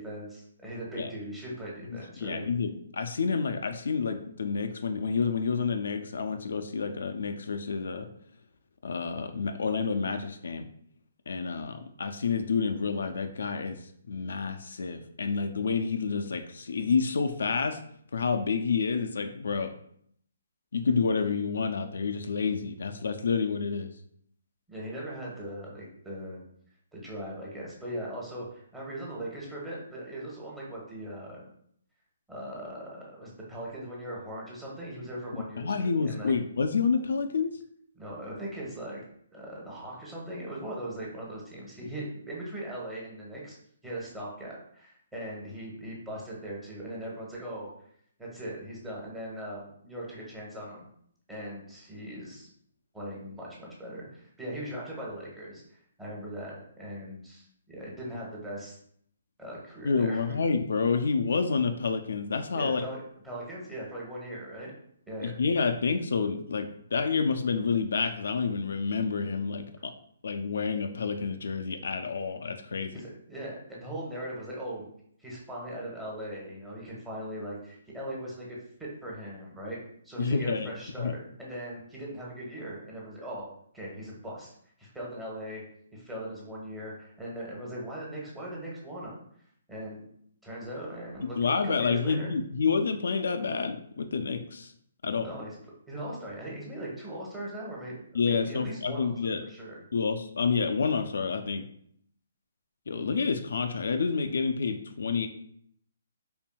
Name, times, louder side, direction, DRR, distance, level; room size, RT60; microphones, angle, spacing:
voice 1, 0.0-2.5 24.7-26.4 26.9-31.5 32.3-36.4 37.9-39.0 39.3-43.6 43.8-47.7 48.2-50.9 51.3-52.5 52.9-55.6 56.0-58.8 59.4-60.4 62.5-64.7 65.1-65.4 72.9-74.9 75.2-83.5 83.7-84.5 84.8-85.6 85.9-89.2 89.7-90.0 90.4-92.4 95.2-95.5 95.9-98.0 98.2-99.8, right 1 dB, 5° right, -5 dB, 0.9 m, -39 dB
voice 2, 2.2-8.1 8.8-10.7 11.3-13.8 14.1-17.8 18.1-19.7 20.7-23.9 35.6-37.6 59.8-62.8 65.2-69.9 70.2-73.0 80.2-80.7 81.0-81.1 91.2-94.7 95.0-95.3 98.1-99.4 99.9-101.6 102.9-105.3, left 5 dB, 75° left, 7 dB, 0.4 m, -29 dB
4.4 x 3.3 x 2.2 m, 0.67 s
hypercardioid pair, 155°, 0 cm